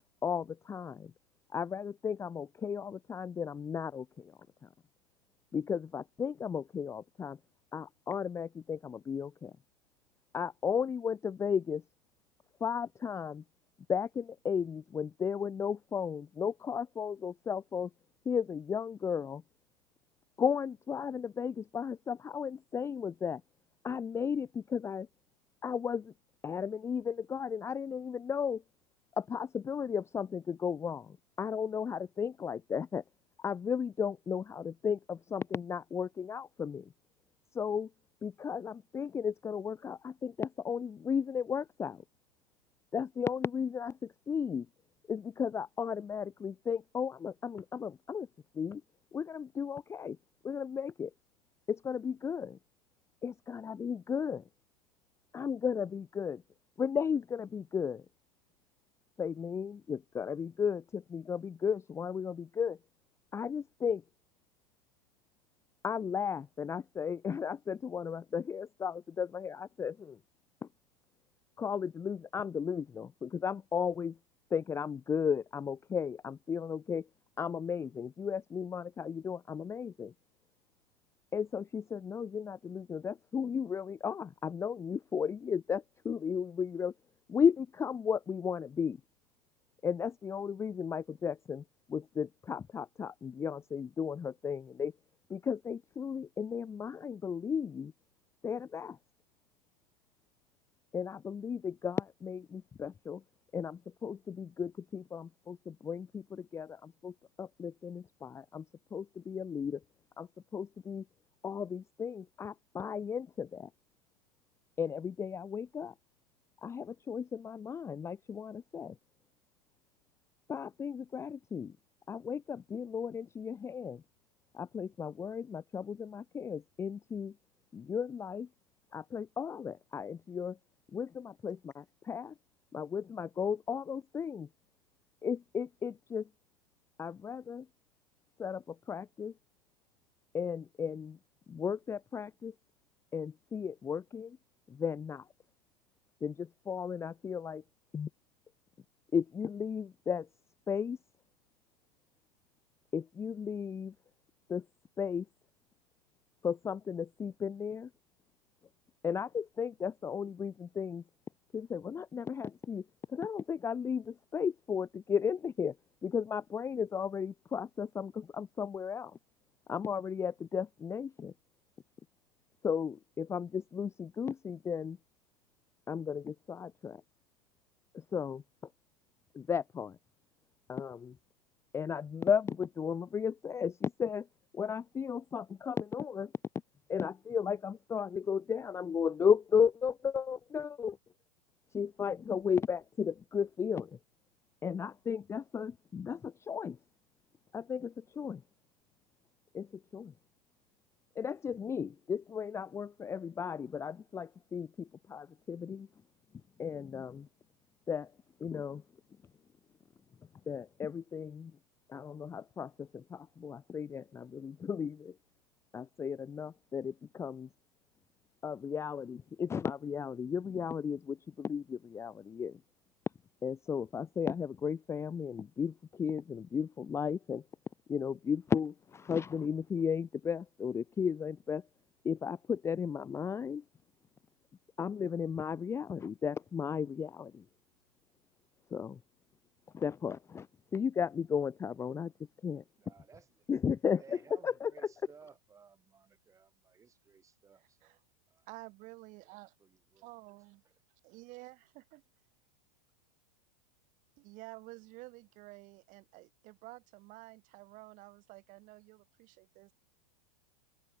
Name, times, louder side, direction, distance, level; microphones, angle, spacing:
voice 1, 0.2-1.1 1.5-4.7 5.5-7.4 7.7-9.5 10.3-11.8 12.6-13.4 13.9-17.9 18.3-19.4 20.4-23.4 23.8-25.1 25.6-26.1 26.4-28.6 29.2-33.0 33.4-36.9 37.5-37.9 38.2-42.0 42.9-44.7 45.1-48.3 48.5-48.8 49.1-50.2 50.4-51.1 51.7-52.6 53.2-54.4 55.3-56.4 56.8-58.0 59.2-62.8 63.3-64.0 65.8-70.2 71.6-74.2 74.5-77.1 77.4-80.1 81.3-86.9 87.3-89.0 89.8-91.6 91.9-94.9 95.3-97.9 98.4-99.0 100.9-103.2 103.5-108.6 108.9-109.8 110.2-111.0 111.4-113.7 114.8-115.9 116.6-119.0 120.5-121.7 122.1-124.0 124.5-127.3 127.7-128.5 128.9-130.6 130.9-132.3 132.7-134.5 135.2-136.3 137.0-137.7 138.4-139.3 140.3-141.2 141.5-142.5 143.1-144.4 144.7-145.3 146.2-147.6 147.9-148.1 149.1-150.3 150.7-151.0 152.9-153.9 154.5-154.6 155.0-155.3 156.4-157.9 159.0-161.0 161.5-165.8 166.0-169.2 169.7-171.3 172.6-175.0 175.9-177.0 177.9-178.4 179.3-180.0 180.7-181.2 181.7-184.3 184.5-186.3 186.9-191.0 191.7-194.0 194.6-196.8 197.5-198.4 199.5-199.7 199.9-200.1 201.2-205.9 206.6-207.3 207.9-208.1 208.4-208.8 210.5-211.5 211.9-215.1 215.7-217.5 218.4-222.6 223.4-227.4 227.9-231.6 232.0-233.6 234.8-237.4 238.7-239.0 239.7-240.5 240.7-242.1 242.4-242.6 243.5-244.2 244.4-244.7, left 7 dB, 15° left, 0.7 m, -35 dB
voice 2, 242.8-243.4 244.0-248.0 248.3-248.5 249.2-250.1, right 6 dB, 15° right, 7.7 m, -59 dB
voice 3, 247.6-248.0 248.5-249.5 250.0-250.6 251.0-252.0 254.2-259.7, right 22 dB, 40° right, 6.3 m, -51 dB
supercardioid pair, 140°, 20 cm